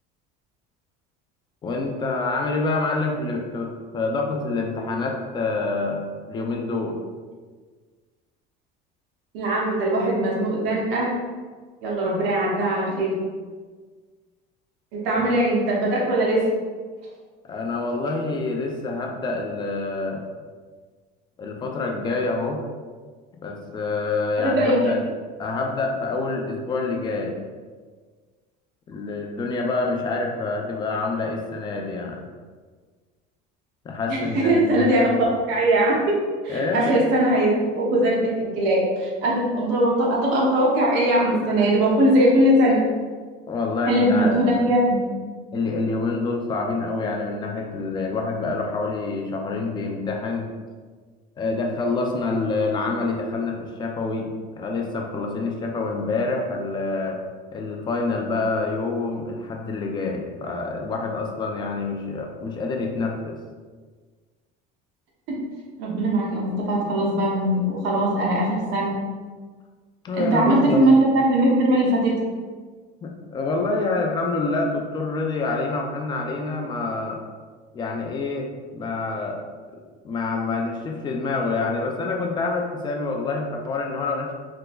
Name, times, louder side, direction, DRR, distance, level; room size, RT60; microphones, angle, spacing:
voice 1, 1.6-6.0 6.3-7.0 15.2-15.3 17.4-20.2 21.4-22.6 23.4-25.0 25.4-27.3 28.9-32.2 33.8-35.1 36.5-36.9 43.5-44.7 45.5-50.5 51.4-57.2 57.5-63.4 70.0-70.9 73.0-77.2 77.7-79.4 80.0-84.3, left 3 dB, 25° left, 1 dB, 0.4 m, -27 dB
voice 2, 9.3-11.1 11.8-13.2 14.9-16.4 24.4-24.9 34.1-35.1 35.5-36.2 36.4-42.8 43.9-45.1 65.8-68.9 70.2-72.1, right 1 dB, 65° right, -4 dB, 0.9 m, -20 dB
3.4 x 2.8 x 2.3 m, 1.5 s
cardioid pair, 145°, 20 cm